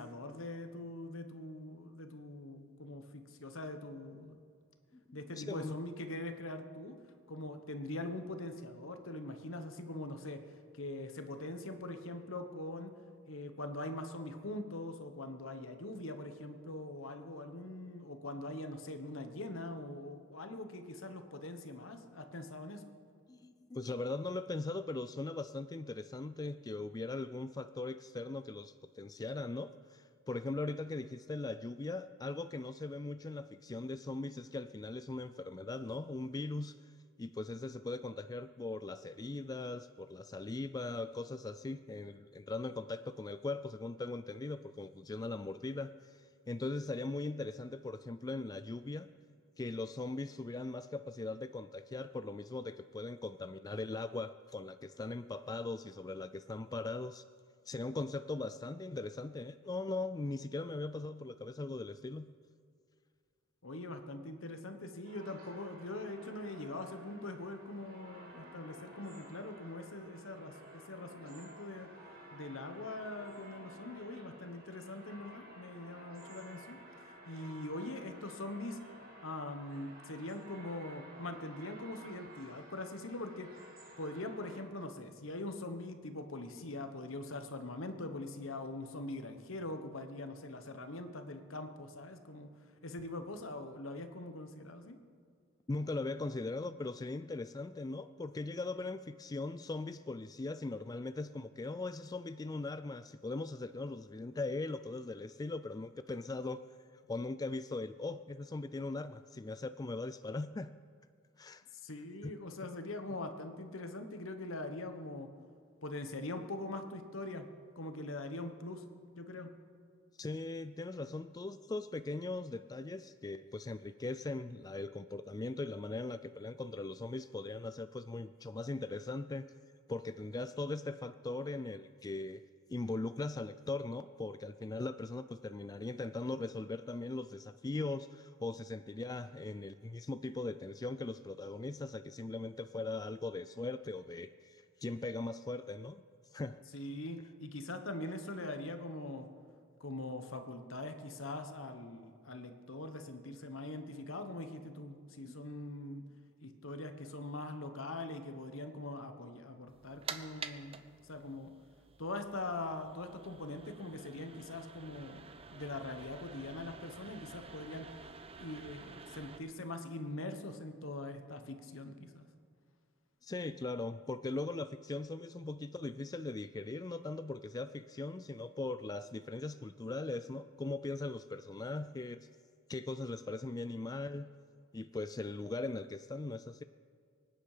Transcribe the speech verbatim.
de tu, de tu, de tu como ficción, o sea, de tu de este tipo sí, de zombies que quieres crear tú, como tendría algún potenciador, te lo imaginas así como, no sé, que se potencian, por ejemplo, con eh, cuando hay más zombies juntos, o cuando haya lluvia, por ejemplo, o algo, algún, o cuando haya, no sé, luna llena, o, o algo que quizás los potencie más. ¿Has pensado en eso? Pues la verdad no lo he pensado, pero suena bastante interesante que hubiera algún factor externo que los potenciara, ¿no? Por ejemplo, ahorita que dijiste la lluvia, algo que no se ve mucho en la ficción de zombies es que al final es una enfermedad, ¿no? Un virus, y pues ese se puede contagiar por las heridas, por la saliva, cosas así, en- entrando en contacto con el cuerpo, según tengo entendido, por cómo funciona la mordida. Entonces estaría muy interesante, por ejemplo, en la lluvia, que los zombies tuvieran más capacidad de contagiar, por lo mismo de que pueden contaminar el agua con la que están empapados y sobre la que están parados. Sería un concepto bastante interesante, ¿eh? No, no, ni siquiera me había pasado por la cabeza algo del estilo. Oye, bastante interesante, sí, yo tampoco, yo de hecho no había llegado a ese punto de poder como establecer como que claro, como ese, ese, raz- ese razonamiento de, del agua con los zombies, oye, bastante interesante en verdad, me llama mucho la atención. Y oye, estos zombies am, serían como, mantendrían como su identidad, por así decirlo, porque podrían, por ejemplo, no sé, si hay un zombie tipo policía, podría usar su armamento de policía, o un zombie granjero, ocuparía, no sé, las herramientas del campo, ¿sabes? Como ese tipo de cosas, ¿o lo habías como considerado así? Nunca lo había considerado, pero sería interesante, ¿no? Porque he llegado a ver en ficción zombies policías y normalmente es como que, oh, ese zombie tiene un arma, si podemos acercarnos lo suficiente a él o cosas del estilo, pero nunca he pensado o nunca he visto el, oh, ese zombie tiene un arma, si me acerco me va a disparar. Sí, o sea, sería como bastante interesante y creo que le daría como, potenciaría un poco más tu historia, como que le daría un plus, yo creo. Sí, tienes razón. Todos estos pequeños detalles que pues enriquecen la- el comportamiento y la manera en la que pelean contra los zombies podrían hacer pues mucho más interesante porque tendrías todo este factor en el que involucras al lector, ¿no? Porque al final la persona pues terminaría intentando resolver también los desafíos o se sentiría en el mismo tipo de tensión que los protagonistas a que simplemente fuera algo de suerte o de quién pega más fuerte, ¿no? Sí, y quizás también eso le daría como, como facultades quizás al, al lector de sentirse más identificado, como dijiste tú, si son historias que son más locales y que podrían como apoyar, aportar como, o sea, como toda esta, todos estos componentes como que serían quizás como de la realidad cotidiana de las personas y quizás podrían eh, sentirse más inmersos en toda esta ficción quizás. Sí, claro, porque luego la ficción zombie es un poquito difícil de digerir, no tanto porque sea ficción, sino por las diferencias culturales, ¿no? Cómo piensan los personajes, qué cosas les parecen bien y mal, y pues el lugar en el que están, ¿no es así?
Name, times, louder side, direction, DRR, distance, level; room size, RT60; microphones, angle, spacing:
voice 1, 0.0-4.4 5.1-7.0 7.3-10.4 10.7-12.9 13.3-22.8 63.6-71.9 72.3-76.8 77.2-78.8 79.2-83.5 84.0-92.5 92.8-95.0 111.8-115.3 115.8-117.5 117.8-118.8 119.1-119.6 146.7-149.3 149.8-156.0 156.4-161.5 162.0-168.1 168.4-172.3, left 2 dB, 75° left, 8 dB, 1.3 m, -43 dB
voice 2, 4.9-5.8 23.3-36.8 37.2-49.1 49.6-57.2 57.7-62.3 68.4-68.5 95.7-106.6 107.1-110.7 111.4-111.6 112.2-112.3 120.2-129.5 129.9-132.4 132.7-146.0 146.3-146.6 155.3-155.4 173.2-182.2 182.7-184.3 184.7-186.6, left 2 dB, 20° left, 11 dB, 0.3 m, -40 dB
sound 1, 65.0-84.6, right 1 dB, 45° right, 3.6 m, -54 dB
Extractor fan turn on, 159.7-169.4, right 5 dB, 30° right, 0.7 m, -50 dB
24.0 x 10.0 x 5.0 m, 2.2 s
head